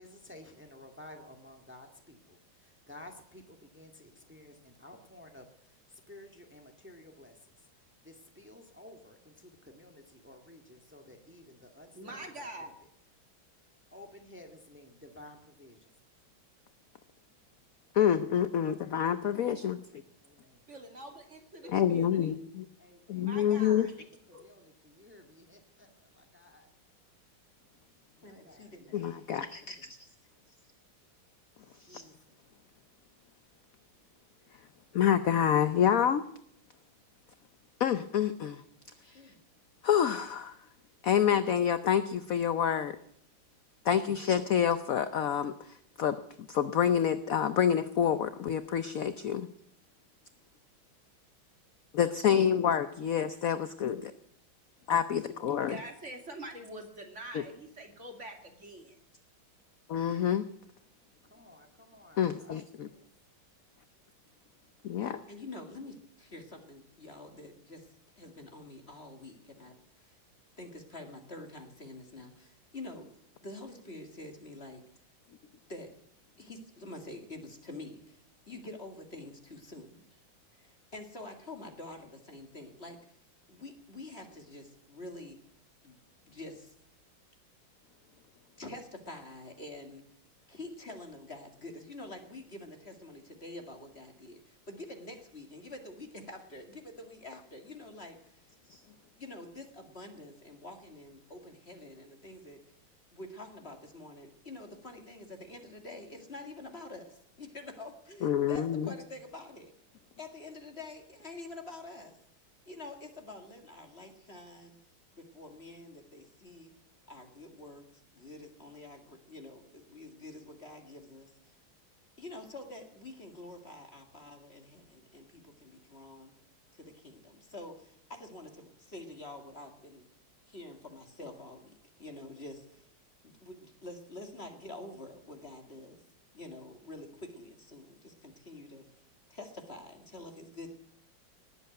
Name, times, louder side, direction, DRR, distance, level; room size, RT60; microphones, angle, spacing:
voice 1, 0.0-7.4 8.0-12.7 13.9-15.9 20.2-20.7 22.8-23.6 24.3-26.7 28.2-28.7 31.8-32.4 61.3-63.1, left 1 dB, 5° right, 4 dB, 1.6 m, -54 dB
voice 2, 11.9-12.8 20.7-22.4 23.1-23.9 24.3-24.5 55.7-59.0, right 1 dB, 35° right, 3 dB, 2.7 m, -45 dB
voice 3, 17.9-20.0 21.7-22.4 23.1-23.9 28.9-30.1 31.9-32.0 34.9-36.2 37.8-38.6 39.0-39.2 39.8-40.6 41.0-43.0 43.8-46.2 46.5-49.5 51.9-54.1 54.9-55.8 59.9-60.5 62.2-62.9 64.8-65.2 98.7-98.8 108.2-108.9, left 9 dB, 65° left, 11 dB, 0.9 m, -28 dB
voice 4, 28.2-29.0 29.3-30.0 39.1-39.4 65.3-70.2 70.6-73.1 73.4-74.8 75.7-76.0 76.4-80.2 80.5-83.0 83.5-85.4 85.8-86.0 86.3-86.7 88.6-90.0 90.5-98.5 98.9-102.6 103.1-109.7 110.2-112.2 112.7-114.8 115.1-116.7 117.1-117.9 118.1-121.5 122.2-126.3 126.7-130.1 130.5-131.7 132.0-132.9 133.2-136.0 136.3-138.9 139.3-140.7, left 2 dB, 30° left, 4 dB, 2.2 m, -47 dB
19.0 x 8.1 x 9.0 m, 0.71 s
omnidirectional pair, 2.2 m